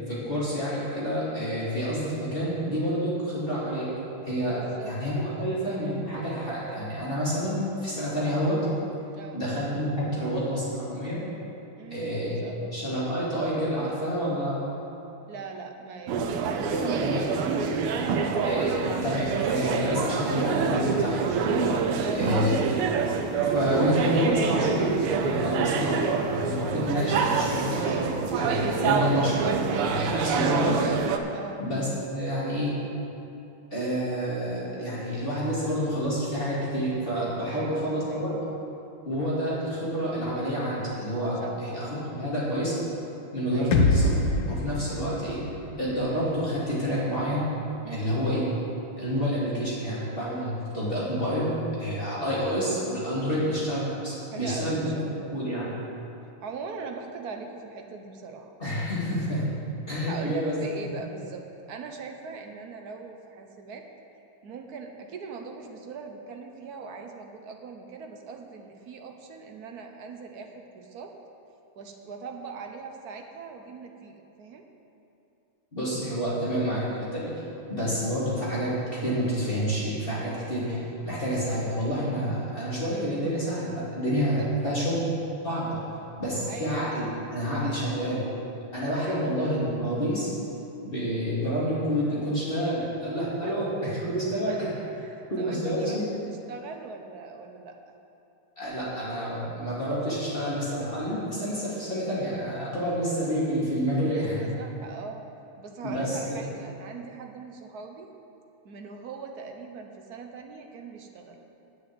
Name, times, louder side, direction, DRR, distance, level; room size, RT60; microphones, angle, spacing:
voice 1, 0.1-3.9 4.2-8.6 9.3-11.2 11.9-12.4 12.7-14.6 16.7-17.2 18.4-21.5 22.2-22.6 23.5-25.0 25.2-26.0 26.3-29.5 29.8-30.8 31.6-32.7 33.7-38.3 39.0-42.8 43.3-44.2 44.5-45.4 45.8-47.6 47.9-48.4 49.0-51.5 51.8-55.0 55.3-55.7 58.6-59.5 59.9-60.5 75.7-77.3 77.7-85.0 85.4-85.8 86.2-88.2 88.7-90.3 90.8-94.7 95.3-96.1 98.6-104.4 105.8-106.4, equal, 25° left, -9 dB, 2.5 m, -28 dB
voice 2, 4.5-5.0 5.3-5.6 9.1-9.4 11.8-12.8 15.3-17.8 22.0-22.5 25.5-25.8 31.3-31.6 37.5-38.2 41.4-41.5 43.5-43.8 47.8-48.1 53.3-53.5 54.3-55.4 56.4-58.5 60.0-63.9 64.4-71.1 71.8-74.6 84.4-84.9 86.5-86.7 89.0-89.3 92.8-92.9 93.4-93.6 93.8-93.9 94.5-94.6 95.0-96.0 96.3-97.8 104.0-105.2 105.6-108.1 108.6-111.4, right 4 dB, 60° right, 3 dB, 1.1 m, -41 dB
sound 1, 16.1-31.2, right 5 dB, 85° right, 1.7 m, -26 dB
sound 2, 43.7-47.6, left 2 dB, 65° left, 1.5 m, -27 dB
9.2 x 6.5 x 8.5 m, 2.8 s
omnidirectional pair, 2.4 m